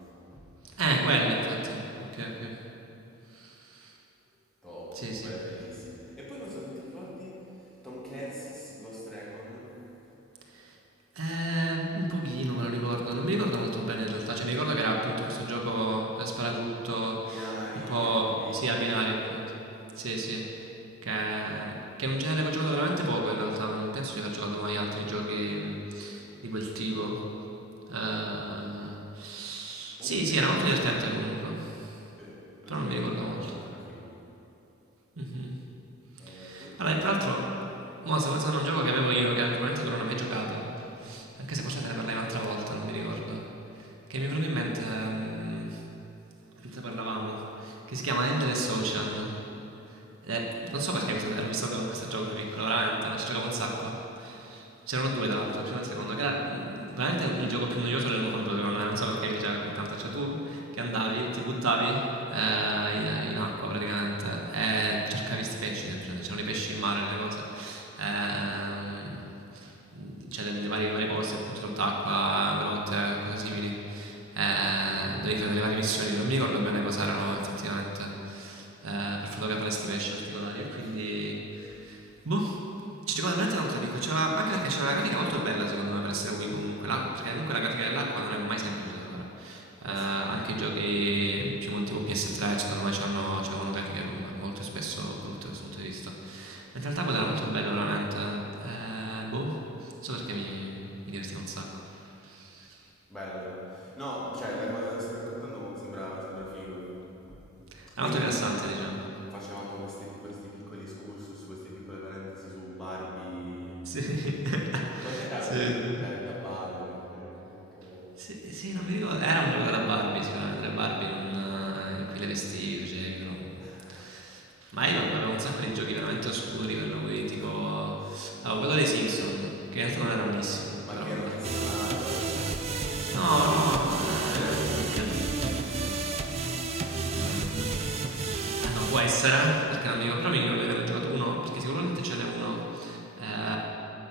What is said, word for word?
Eh, quello infatti. Ok, ok. Top. Sì, sì. E poi cosa ti ricordi? Tom Clancy's Ghost Recon? Eh, un pochino me lo ricordo, non mi ricordo molto bene in realtà, cioè mi ricordo che era appunto questo gioco da sparatutto, un po' sì, a binario. Sì, sì, che, che è un genere che ho giocato veramente poco in realtà, non penso di aver giocato mai altri giochi di quel tipo. Uh, sì, sì, era molto divertente comunque, però non mi ricordo molto. Mm-hmm. Allora, tra l'altro, mo sto pensando a un gioco che avevo io, che probabilmente non ho mai giocato, anche se forse te ne parlai un'altra volta, non mi ricordo, che mi è venuto in mente, mentre um, parlavamo, che si chiama Endless Ocean. Eh, non so perché mi sono visto con questo gioco piccolo, veramente, ci giocavo un sacco. C'erano due tra l'altro, c'era il secondo, che era veramente il gioco più noioso del mondo, non so perché c'era tanto, cioè tu che andavi, ti buttavi eh, in, in acqua praticamente e cercavi questi pesci, c'erano i pesci in mare, le cose, eh, c'è delle varie, varie cose, sott'acqua, grotte, cose simili, eh, dovevi fare delle varie missioni, non mi ricordo bene cosa erano effettivamente. Per fotografare questi pesci particolari, e quindi boh, ci giocavo veramente tanto amico, c'era, anche perché c'era una grafica molto bella secondo me per essere qui comunque, l'acqua, perché comunque la grafica dell'acqua non è mai semplice da fare, uh, anche i giochi più tipo P S tre secondo me c'hanno una grafica molto spesso da questo punto di vista, in realtà quello era molto bello veramente, uh, boh, non so perché mi, mi divertiva un sacco. Bello, no, cioè la cosa che stai raccontando sembrava sempre figo. È molto interessante, diciamo. Facevamo questi, questi piccoli excursus, queste piccole parentesi su Barbie. Sì. Sì. Da Barbie. Sì, sì, non mi ricordo. Era un gioco da Barbie, sicuramente. La Barbie in cui le vestivi, cioè, no. Ma io avevo un sacco di giochi veramente oscuri, per cui tipo. Avevo quello dei Simpson, che in realtà non era buonissimo. Ma che era No, no. Può essere, perché non mi ricordo, però mi ricordo di aver giocato uno, perché sicuramente ce n'è uno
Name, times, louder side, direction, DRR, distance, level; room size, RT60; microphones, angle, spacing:
voice 1, 0.0-0.8 4.6-9.9 17.3-19.0 30.0-30.4 32.2-34.2 36.2-36.8 50.9-51.2 80.8-81.0 81.7-81.8 89.9-90.2 103.1-107.0 107.3-107.5 108.0-108.5 109.3-114.0 115.0-118.1 123.6-124.2 127.4-127.5 128.0-128.3 130.8-132.4 134.3-135.3, equal, 5° left, -7 dB, 2.1 m, -39 dB
voice 2, 0.8-1.8 2.1-2.6 3.3-4.0 4.9-5.3 10.5-10.8 11.1-17.5 17.9-19.5 20.0-20.7 21.0-27.3 27.9-32.0 32.7-33.5 35.2-35.6 36.2-37.6 38.0-43.5 43.7-45.9 46.6-49.4 49.9-82.6 83.1-102.8 107.7-109.1 113.9-115.2 115.5-116.0 118.2-131.3 132.8-135.2 136.0-136.1 137.1-137.9 138.6-143.6, right 1 dB, 85° right, 1 dB, 1.3 m, -30 dB
sound 1, 131.4-139.0, right 3 dB, 30° right, 0.4 m, -31 dB
10.5 x 6.4 x 6.9 m, 3.0 s
head